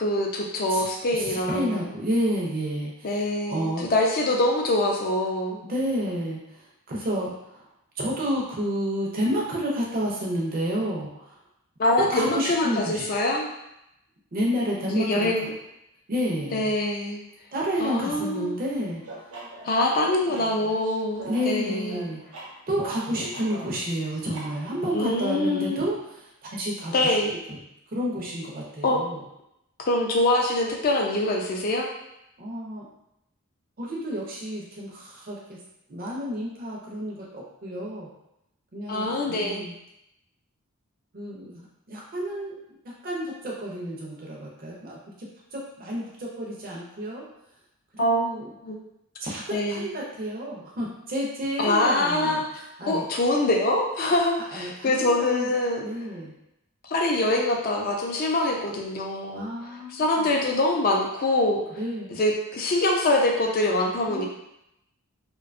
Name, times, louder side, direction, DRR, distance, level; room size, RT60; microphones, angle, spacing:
voice 1, 0.0-1.8 3.0-5.6 11.8-13.5 15.0-15.5 16.5-17.2 17.8-18.6 19.6-22.0 24.9-25.8 26.9-27.3 28.8-29.0 29.9-31.9 38.9-39.7 48.0-48.3 48.6-48.8 49.5-49.9 51.6-52.4 52.9-55.8 56.8-61.6 62.1-64.3, left 1 dB, 40° left, 0 dB, 0.4 m, -24 dB
voice 2, 1.2-3.8 5.6-7.6 8.0-11.4 12.0-13.1 14.3-15.3 16.1-16.7 17.5-19.0 21.2-22.2 22.7-27.6 27.9-29.2 32.4-32.9 33.8-35.4 35.9-38.1 38.7-39.7 41.1-41.6 41.9-42.5 43.0-47.2 47.9-48.5 49.2-52.4 52.8-53.1 54.5-55.5 55.8-56.3 59.3-60.3 61.8-62.2 64.1-64.3, equal, 40° right, -4 dB, 0.5 m, -30 dB
sound 1, 18.9-25.1, right 2 dB, 85° right, 0.8 m, -42 dB
2.6 x 2.2 x 2.4 m, 0.83 s
head